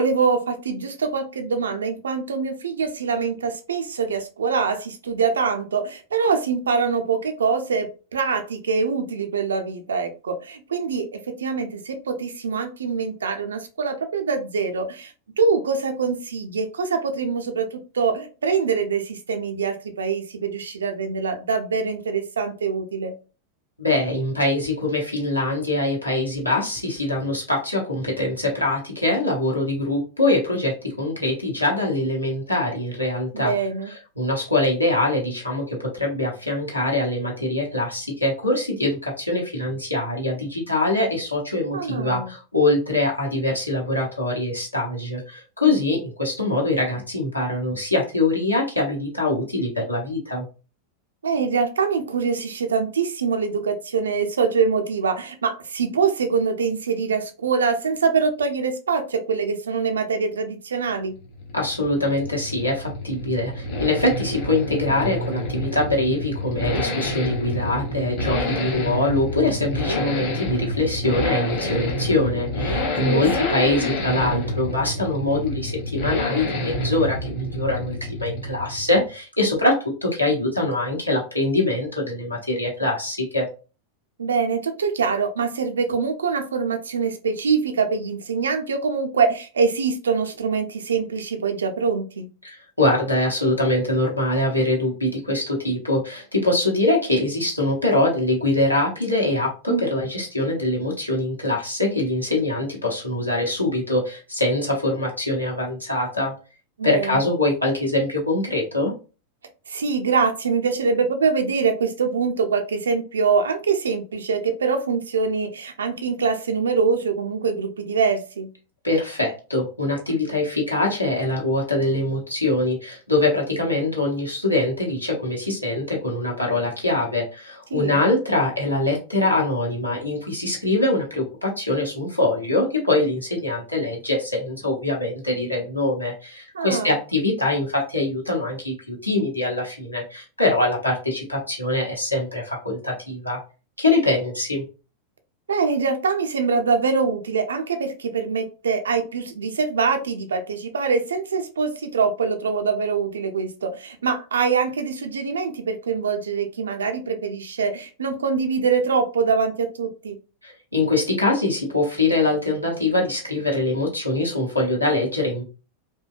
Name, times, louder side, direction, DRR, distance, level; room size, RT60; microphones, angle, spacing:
voice 1, 0.0-23.1 33.3-33.9 41.7-42.3 51.2-61.2 72.9-73.2 84.2-92.3 99.7-99.8 106.8-107.2 109.7-118.5 127.7-128.0 136.5-137.0 145.5-160.2, right 5 dB, 70° right, 6 dB, 0.4 m, -24 dB
voice 2, 23.8-33.5 34.2-50.5 61.5-83.5 92.4-106.3 106.8-108.9 118.8-143.4 143.8-144.7 160.4-165.4, left 2 dB, 90° left, -2 dB, 0.8 m, -23 dB
sound 1, 61.1-79.1, left 1 dB, 45° left, 0.9 m, -28 dB
2.7 x 2.2 x 2.3 m, 0.34 s
figure-of-eight pair, 90°, 0 cm